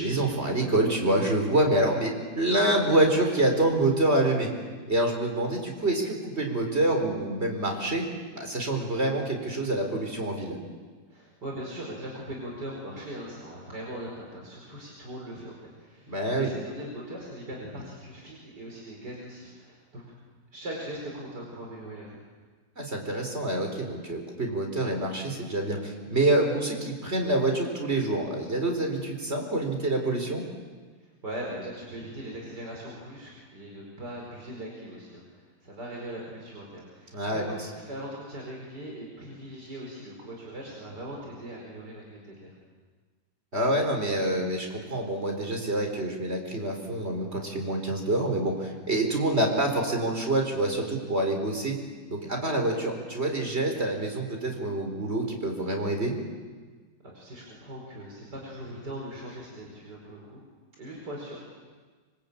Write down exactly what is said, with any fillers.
Les enfants à l'école, tu vois, je vois, mais alors, mais plein de voitures qui attendent le moteur allumé. Et alors, je me demandais, du coup, est-ce que couper le moteur ou même marcher, bah, ça change vraiment quelque chose à la pollution en ville? Ouais, bien sûr, bah, déjà couper le moteur ou marcher, hein, ça aura vraiment un impact, hein, surtout si tout le monde le fait en fait. Bah Le oui. fait d'éteindre le moteur, ça libère des particules fines et aussi des gaz nocifs. Donc chaque geste compte, hein, pour améliorer la vie. Ah, c'est intéressant. Ouais, ok, donc euh, couper le moteur et marcher, c'est déjà bien. Mais euh, pour ceux qui prennent la voiture tous les jours, il y a d'autres habitudes simples pour limiter la pollution? Ouais, bah déjà tu peux éviter les accélérations brusques et ne pas abuser de la clim aussi, hein. Ça va réduire la pollution à terme. Ah ouais, Sinon, mince. faire l'entretien régulier et privilégier aussi le covoiturage, ça va vraiment t'aider à améliorer la qualité de l'air. Ah ouais, non, mais, heu, mais je comprends. Bon, moi, déjà, c'est vrai que je mets la clim à fond, heu, même quand il fait moins quinze dehors, mais bon, et tout le monde n'a pas forcément le choix, tu vois? Surtout pour aller bosser. Donc à part la voiture, tu vois des gestes à la maison peut-être ou même au boulot qui peuvent vraiment aider? Ah, tu sais, je comprends que c'est pas toujours évident de changer ses habitudes, hein, pour le coup. Et juste pour être sûr,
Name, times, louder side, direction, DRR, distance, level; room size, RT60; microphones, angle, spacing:
voice 1, 0.0-4.5 4.9-8.0 8.3-10.6 16.1-16.5 22.8-30.4 37.1-37.6 43.5-51.7 52.1-56.1, right 1 dB, 40° right, 3 dB, 4.8 m, -26 dB
voice 2, 11.1-20.0 20.5-22.2 31.0-37.4 37.7-42.5 57.1-60.4 60.8-61.5, right 1 dB, 80° right, -2 dB, 5.6 m, -40 dB
25.5 x 25.5 x 8.7 m, 1.5 s
omnidirectional pair, 1.8 m